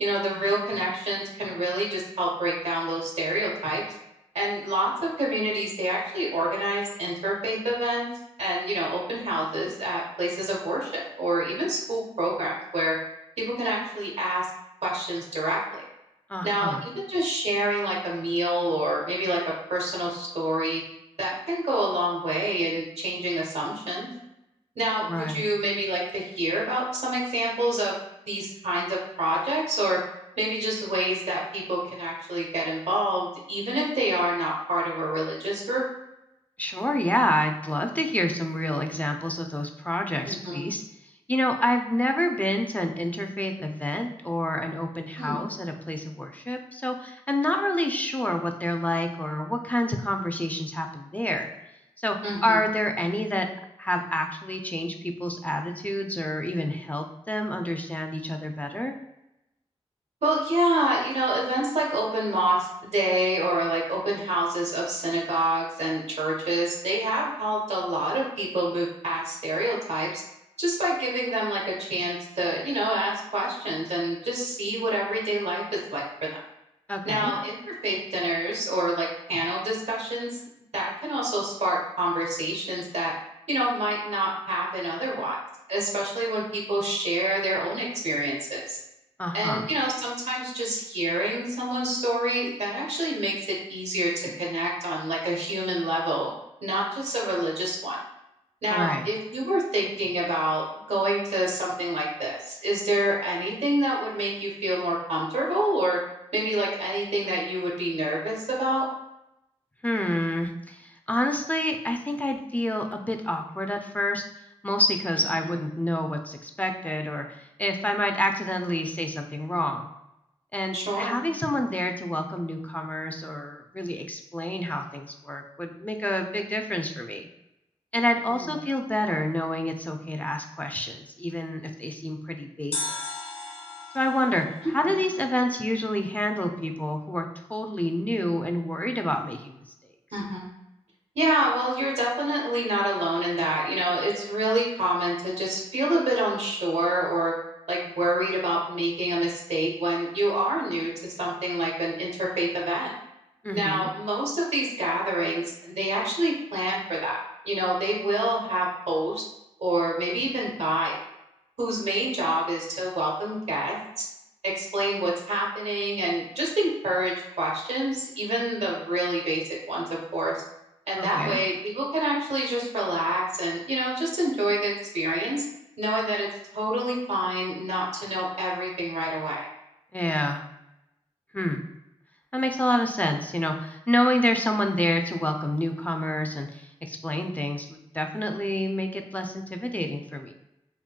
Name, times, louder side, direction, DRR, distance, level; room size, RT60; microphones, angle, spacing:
voice 1, 0.0-3.8 4.3-8.1 8.4-13.0 13.4-14.5 14.8-15.8 16.4-20.8 21.2-24.1 24.8-27.9 28.3-30.0 30.4-35.8 40.2-40.7 45.2-45.4 52.2-52.6 60.2-70.2 70.6-76.4 77.0-80.4 80.7-83.1 83.5-85.4 85.7-88.8 89.3-96.3 96.6-98.0 98.6-106.0 106.3-108.8 120.7-121.2 128.3-128.5 134.8-135.0 140.1-140.5 141.1-147.3 147.7-152.9 153.5-159.2 159.6-161.0 161.6-163.8 164.4-169.8 170.1-170.4 170.9-175.4 175.8-176.3 176.5-179.4, right 1 dB, 85° right, -3 dB, 0.8 m, -27 dB
voice 2, 16.3-16.8 25.1-25.5 36.6-40.8 41.3-51.5 52.0-52.2 52.4-53.5 53.8-58.9 76.9-77.3 89.2-89.7 98.7-99.1 109.8-114.2 114.6-119.9 120.5-127.3 127.9-133.0 133.9-139.7 153.4-153.9 171.0-171.4 179.9-180.4 181.3-181.6 182.3-190.3, left 1 dB, 15° left, 4 dB, 0.3 m, -28 dB
sound 1, 132.7-135.8 136.0-136.1, left 3 dB, 65° left, 0.7 m, -37 dB
3.6 x 2.2 x 2.2 m, 0.86 s
wide cardioid pair, 65°, 11 cm